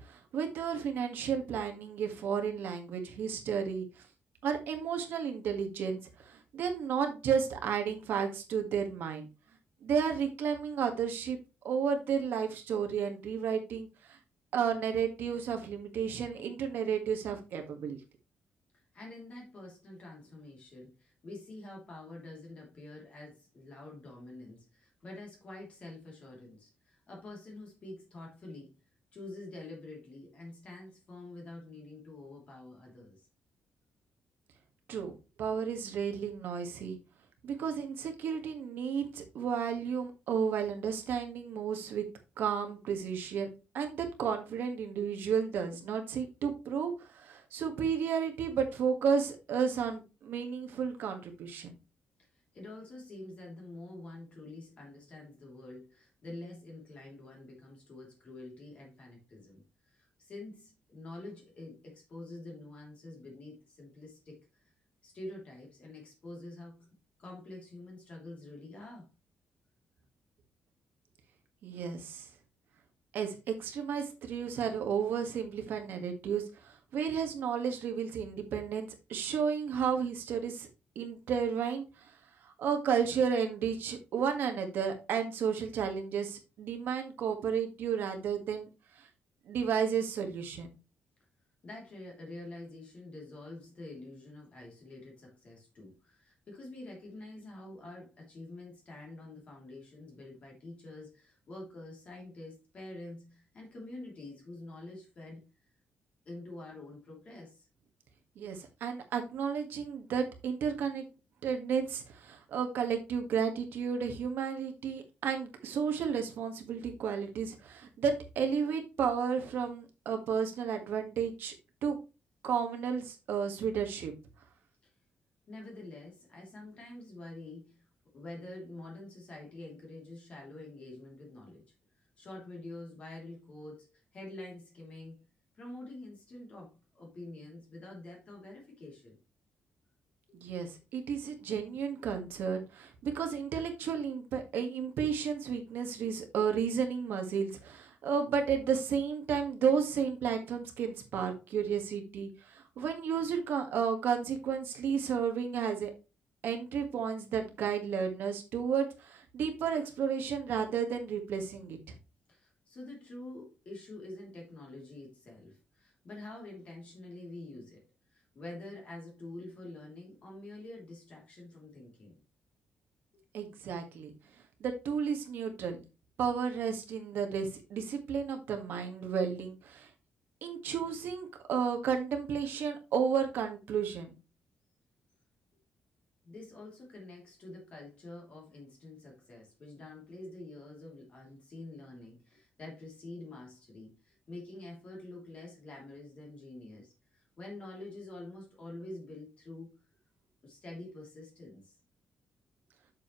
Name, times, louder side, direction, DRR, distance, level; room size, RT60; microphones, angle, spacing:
voice 1, 0.0-4.0 4.4-9.3 9.8-11.4 11.6-14.2 14.5-18.0 34.9-35.1 35.4-37.0 37.4-42.1 42.4-43.5 43.7-51.8 71.6-72.3 73.1-80.7 80.9-82.1 82.4-88.7 89.5-90.7 108.3-111.0 111.4-121.5 121.8-122.0 122.4-124.1 140.3-155.9 156.4-161.9 173.3-174.1 174.6-175.8 176.2-179.9 180.4-184.1, right 7 dB, 70° right, 5 dB, 1.7 m, -32 dB
voice 2, 18.9-28.8 29.1-33.3 52.3-64.7 65.0-66.9 67.2-69.1 91.6-105.4 106.2-107.6 125.5-127.9 128.1-135.2 135.5-139.2 141.7-141.8 145.0-145.1 162.3-167.8 168.1-172.2 186.2-199.8 200.4-201.8, left 2 dB, 35° left, -1 dB, 3.1 m, -47 dB
7.9 x 6.9 x 3.1 m, 0.29 s
cardioid pair, 175°, 4 cm